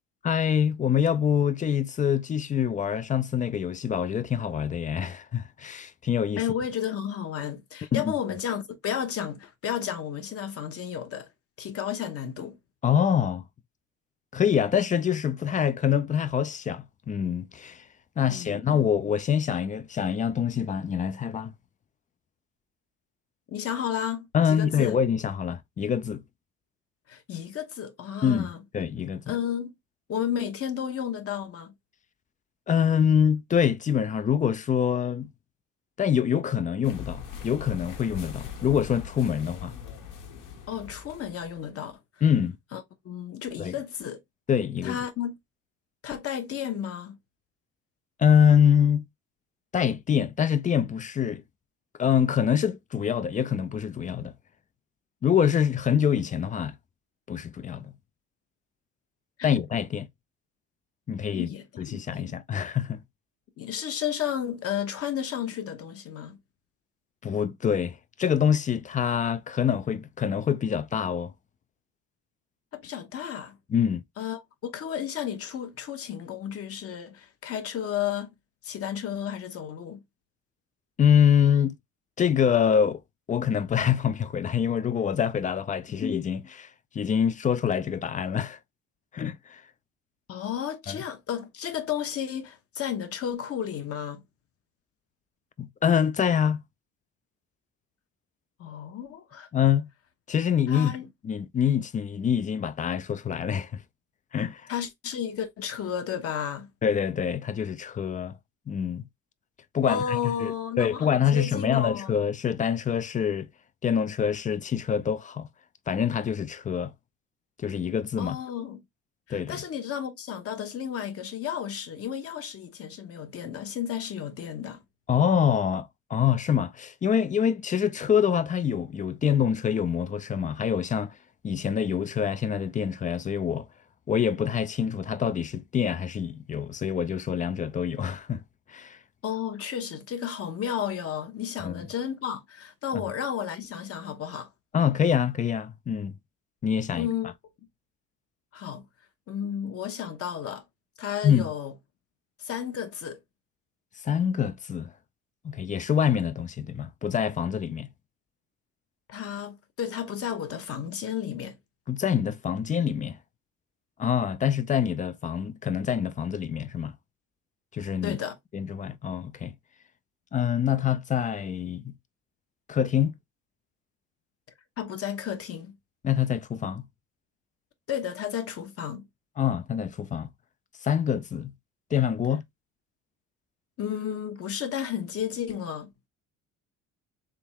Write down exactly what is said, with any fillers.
嗨，我们要不这一次继续玩儿上次那个游戏吧？我觉得挺好玩的耶，挺有意哎，思的。我也觉得很好玩。要不我们这样子，不要讲，不要讲我们现在房间有的，提高一下难度。哦，可以啊，但是就是不太可能不太好想。嗯，那行，那嗯，我我先想一个想一样东西吧，你来猜吧。你想好啦？几个嗯，对，我已字？经想好了，一个字。一个字。嗯，哇，对，一个字。嗯，我们每天都用得到吗？嗯，对，基本上如果说，但有有可能用不到，有可能会用得到。如果说出门的话，哦，出门要用得到。嗯，嗯，就一个对字。对，一个字。它它带电吗？嗯，带电，但是电不是，嗯，可能是主要的，也可能不是主要的。如果是很久以前的话，不是主要的，但也带电，你可以也带仔细想一电。想。你是身上呃穿得上去的东西吗？不对，这个东西它可能会可能会比较大哦。它比较大。嗯，呃，我可问一下，你出出勤工具是开车、骑单车还是走路？嗯，这个我可能不太方便回答，因为如果我再回答的话，其实已经已经说出来这个答案了。哦，这样，呃，这个东西在你的车库里吗？嗯，在呀。哦，嗯，其实你你它你你你你已经把答案说出来了。它是一个车，对吧？对对对，它就是车。嗯，不管它是哦，那对，我不管它是好接什么样的近哦。车，是单车是电动车是汽车都好，反正它就是车，就是一个字嘛。哦，对的。但是你知道吗？我想到的是另外一个是钥匙，因为钥匙以前是没有电的，现在是有电的。哦哦，是吗？因为因为其实车的话，它有有电动车，有摩托车嘛，还有像以前的油车呀，现在的电车呀，所以我我也不太清楚它到底是电还是油，所以我就说两者都有。哦，确实，这个好妙哟！你想的嗯真棒。那我嗯让我来想想好不好？啊，可以啊，可以啊。嗯，你也想一个嗯，吧。好。嗯，我想到了，它嗯，有三个字。三个字，OK，也是外面的东西，对吗？不在房子里面，它，对，它不在我的房间里面。不在你的房间里面啊，但是在你的房，可能在你的房子里面是吗？就是你对的。边之外。哦，OK。嗯，那它在客厅，它不在客厅。那它在厨房对的，它在厨房。啊，它在厨房，三个字，电饭锅。嗯，不是，但很接近了。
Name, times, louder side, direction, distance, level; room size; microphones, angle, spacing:
voice 1, 0.2-6.4 7.9-8.1 12.8-13.4 14.3-17.8 18.2-21.5 24.3-26.2 28.2-29.2 32.7-35.3 36.0-39.7 42.2-42.6 43.6-43.7 44.5-45.0 48.2-49.0 49.7-51.4 52.0-54.3 55.2-56.7 57.3-57.9 59.4-60.1 61.1-61.5 61.8-63.0 67.2-71.3 73.7-74.0 81.0-81.7 82.2-83.0 83.3-86.7 86.9-88.6 89.1-89.6 90.9-91.0 95.6-96.6 99.5-99.9 100.3-100.9 101.2-103.7 104.3-104.7 106.8-108.4 108.7-109.1 109.7-110.5 110.8-113.5 113.8-115.5 115.9-116.9 117.6-118.4 119.3-119.6 125.1-131.1 131.4-133.7 134.1-138.4 138.7-139.0 141.6-141.9 144.7-146.1 146.6-147.1 151.2-151.5 154.0-154.9 155.4-157.9 161.9-163.2 164.0-166.9 167.7-168.2 168.5-169.5 170.3-171.9 172.7-173.1 176.0-176.9 179.4-180.3 180.8-181.5 181.9-182.4, left 8 dB, 25° left, 0.4 m, -25 dB
voice 2, 6.4-11.3 11.6-12.6 18.2-18.6 23.5-25.0 27.1-28.6 29.3-29.7 30.1-31.7 40.7-42.0 42.7-44.2 44.8-45.3 46.0-47.2 59.4-59.5 61.3-62.3 63.6-66.4 72.7-73.6 74.2-78.3 78.6-80.0 90.3-94.2 98.6-99.5 100.7-101.1 104.7-106.7 109.8-112.1 118.2-118.8 119.3-124.8 139.2-144.5 146.9-147.3 148.5-148.9 149.3-150.6 151.0-151.7 152.4-153.2 159.1-161.6 168.0-168.4 174.8-175.8 177.9-179.0 183.8-185.9, left 9 dB, 45° left, 0.9 m, -32 dB
sound 1, 36.8-41.8, left 7 dB, 80° left, 1.2 m, -41 dB
3.5 x 3.5 x 3.0 m
cardioid pair, 115°, 32 cm